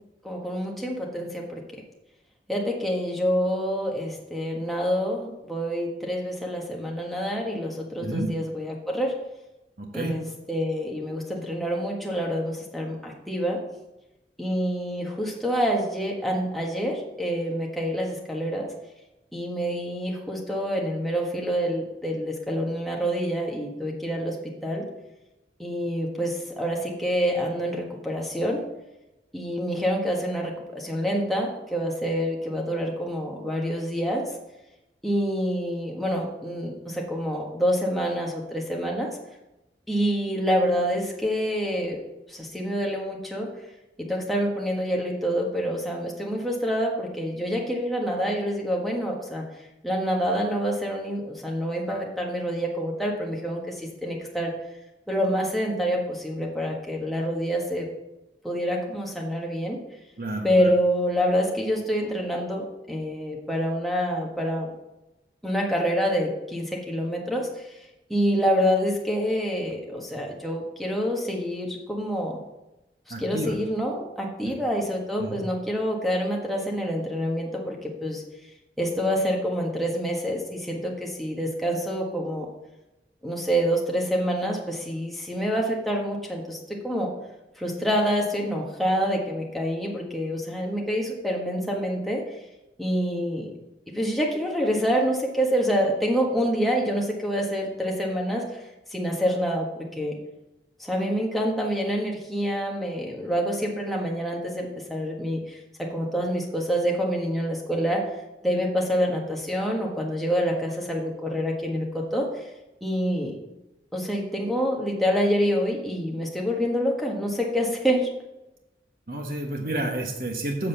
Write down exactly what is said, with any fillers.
como con mucha impotencia, porque fíjate que yo, este, nado, voy tres veces a la semana a nadar y los otros dos Ujú. días voy a correr. Okey. Este, y me gusta entrenar mucho, la verdad me gusta estar activa. Y justo aye an ayer, eh, me caí en las escaleras y me di justo en el mero filo del del escalón en la rodilla y tuve que ir al hospital. Y, pues, ahora sí que ando en recuperación, y me dijeron que va a ser una recuperación lenta, que va a ser que va a durar como varios días. Y bueno, mm, o sea, como dos semanas o tres semanas. Y la verdad es que, o sea, sí me duele mucho y tengo que estarme poniendo hielo y todo, pero, o sea, me estoy muy frustrada porque yo ya quiero ir a nadar. Yo les digo: "Bueno, o sea, la nadada no va a ser un im o sea, no va a impactar mi rodilla como tal", pero me dijeron que sí tenía que estar, pues, lo más sedentaria posible para que la rodilla se pudiera como sanar bien. Claro, claro. Pero la verdad es que yo estoy entrenando, eh, para una para una carrera de quince kilómetros, y la verdad es que, o sea, yo quiero seguir como, pues, quiero Activa. seguir, ¿no?, activa y sobre todo, pues, Ujú. no quiero quedarme atrás en el entrenamiento porque, pues, esto va a ser como en tres meses y siento que si descanso como, no sé, dos, tres semanas, pues sí sí me va a afectar mucho. Entonces, estoy como frustrada, estoy enojada de que me caí porque, o sea, me caí supermensamente y y, pues, yo ya quiero regresar, no sé qué hacer. O sea, tengo un día y yo no sé qué voy a hacer tres semanas sin hacer nada, porque, o sea, a mí me encanta, me llena de energía, me lo hago siempre en la mañana antes de empezar mi o sea, como todas mis cosas, dejo a mi niño en la escuela, de ahí me paso a la natación, o cuando llego a la casa salgo a correr aquí en el coto. Y, o sea, y tengo literal ayer y hoy, y me estoy volviendo loca, no sé qué hacer. No, sí, pues mira, este, siento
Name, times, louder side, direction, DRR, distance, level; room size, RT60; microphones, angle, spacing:
voice 1, 0.2-1.6 2.5-9.1 9.9-13.6 14.4-18.7 19.3-24.4 24.6-24.8 25.6-28.6 29.3-34.2 35.0-39.1 39.9-42.0 42.3-43.5 44.1-49.4 49.8-54.5 55.1-57.9 58.4-59.8 60.4-64.7 65.4-67.8 68.1-72.4 73.2-78.2 78.8-82.5 83.2-87.1 87.6-92.3 92.8-93.5 93.9-98.6 98.9-100.2 100.8-108.0 108.4-112.5 112.8-113.3 113.9-118.1, equal, ahead, -2 dB, 1.5 m, -27 dB
voice 2, 8.0-8.3 9.8-10.2 60.2-60.7 73.1-73.6 74.5-74.6 75.2-75.4 119.1-120.7, right 1 dB, 55° right, 2 dB, 1.3 m, -30 dB
7.5 x 6.7 x 6.7 m, 0.97 s
head